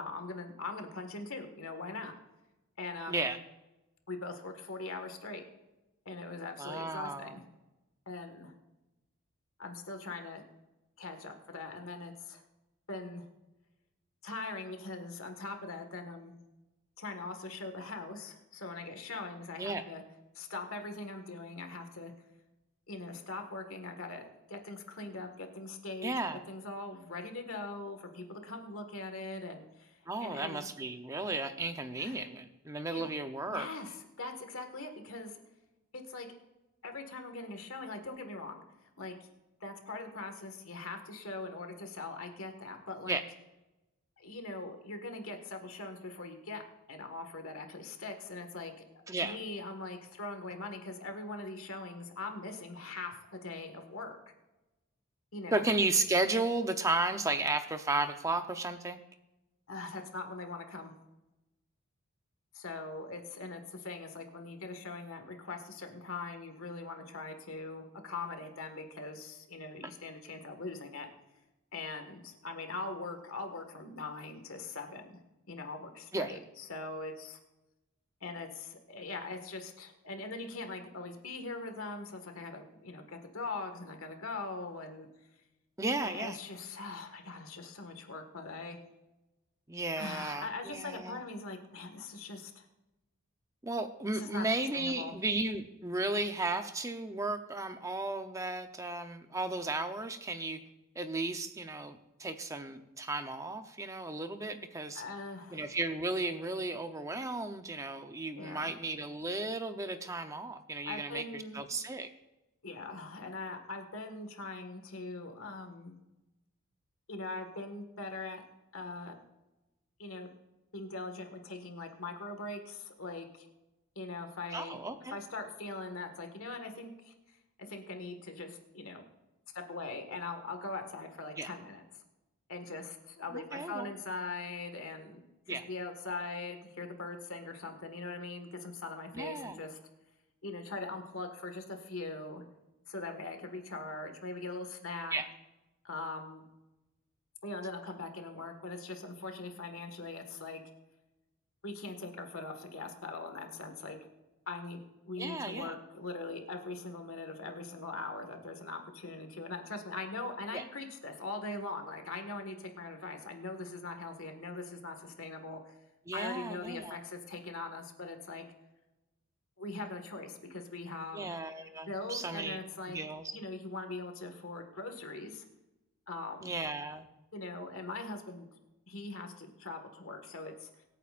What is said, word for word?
I'm gonna I'm gonna punch in too. You know, why not? And um, yeah, we both worked forty hours straight, and it was absolutely wow. exhausting. And I'm still trying to catch up for that. And then it's been tiring because on top of that, then I'm trying to also show the house. So when I get showings, I yeah. have to stop everything I'm doing. I have to, you know, stop working. I gotta get things cleaned up, get things staged, yeah. get things all ready to go for people to come look at it. And oh, and, that and, must be really uh, inconvenient in the middle of your work. Yes, that's exactly it. Because it's like every time I'm getting a showing, like, don't get me wrong, like that's part of the process. You have to show in order to sell. I get that, but like. Yeah. You know, you're going to get several showings before you get an offer that actually sticks. And it's like, to yeah. me, I'm like throwing away money because every one of these showings, I'm missing half a day of work. You know, but can you schedule the times like after five o'clock or something? Uh, that's not when they want to come. So it's, and it's the thing, it's like when you get a showing that requests a certain time, you really want to try to accommodate them because, you know, you stand a chance of losing it. And I mean, I'll work, I'll work from nine to seven, you know, I'll work straight. Yeah. So it's, and it's, yeah, it's just, and, and then you can't like always be here with them. So it's like, I gotta, you know, get the dogs and I gotta go. And yeah, yeah. It's just, oh my God, it's just so much work. But I, yeah, I, I just yeah. like a part of me is like, man, this is just, well, maybe do you really have to work um, all that, um, all those hours? Can you at least, you know, take some time off, you know, a little bit, because, uh, you know, if you're really, really overwhelmed, you know, you yeah. might need a little bit of time off. You know, you're going to make yourself sick. Yeah. And I, I've been trying to, um, you know, I've been better at, uh, you know, being diligent with taking like micro breaks. Like, you know, if I, oh, okay. if I start feeling that's like, you know what, I think, I think I need to just, you know, step away and I'll I'll go outside for like yeah. ten minutes and just I'll leave okay. my phone inside and just yeah. be outside, hear the birds sing or something, you know what I mean? Get some sun on my face yeah. and just, you know, try to unplug for just a few so that way I can recharge, maybe get a little snack. Yeah. Um, you know, then I'll come back in and work. But it's just unfortunately financially it's like we can't take our foot off the gas pedal in that sense. Like I need, we yeah, need to yeah. work literally every single minute of every single hour that there's an opportunity to. And I, trust me, I know, and yeah. I preach this all day long. Like, I know I need to take my own advice. I know this is not healthy. I know this is not sustainable. Yeah, I already know yeah. the effects it's taken on us, but it's like, we have no choice because we have yeah, bills so and it's like, bills. You know, you want to be able to afford groceries. Um, yeah. You know, and my husband, he has to travel to work. So it's,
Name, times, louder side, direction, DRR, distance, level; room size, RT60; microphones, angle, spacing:
voice 1, 0.0-2.1 2.8-3.3 4.1-5.4 6.1-7.4 8.1-8.5 9.6-10.4 11.0-12.4 12.9-13.2 14.2-16.4 17.0-20.0 20.3-22.1 22.9-26.1 26.5-30.7 32.0-32.2 32.9-33.1 33.5-33.9 34.2-35.4 35.9-36.3 36.8-38.6 39.0-39.2 39.6-43.2 44.2-46.6 46.9-48.7 49.2-54.2 55.3-55.6 59.7-60.9 62.5-71.1 71.7-75.2 75.5-77.4 78.2-85.1 86.0-88.8 90.0-92.6 94.1-94.5 94.7-95.2 105.0-105.6 108.4-108.7 110.8-111.6 112.6-116.0 117.1-118.4 118.7-119.2 120.0-120.3 120.7-123.5 124.0-124.8 125.1-127.1 127.6-129.0 129.5-131.8 132.5-135.2 135.5-139.8 140.4-142.4 142.9-145.2 145.8-146.5 147.4-150.6 151.6-154.1 154.5-154.8 155.0-165.7 166.1-168.4 169.6-171.4 171.9-173.0 173.3-175.4 176.1-176.5 177.3-178.5 178.9-180.7, left 3 dB, 75° left, 5 dB, 1.8 m, -41 dB
voice 2, 3.1-3.4 6.6-7.4 19.5-19.8 26.0-26.4 30.1-33.7 43.1-43.2 49.1-49.4 55.5-59.0 76.1-76.3 85.8-86.4 89.7-91.2 93.6-100.6 100.9-105.0 105.5-112.1 124.5-125.2 131.4-131.5 133.3-133.9 135.5-135.6 139.1-139.5 145.1-145.3 155.2-155.7 160.5-160.6 166.1-167.0 171.1-172.6 172.9-173.3 176.4-177.1, right 2 dB, 15° right, 8 dB, 0.8 m, -34 dB
24.0 x 9.0 x 2.5 m, 1.0 s
head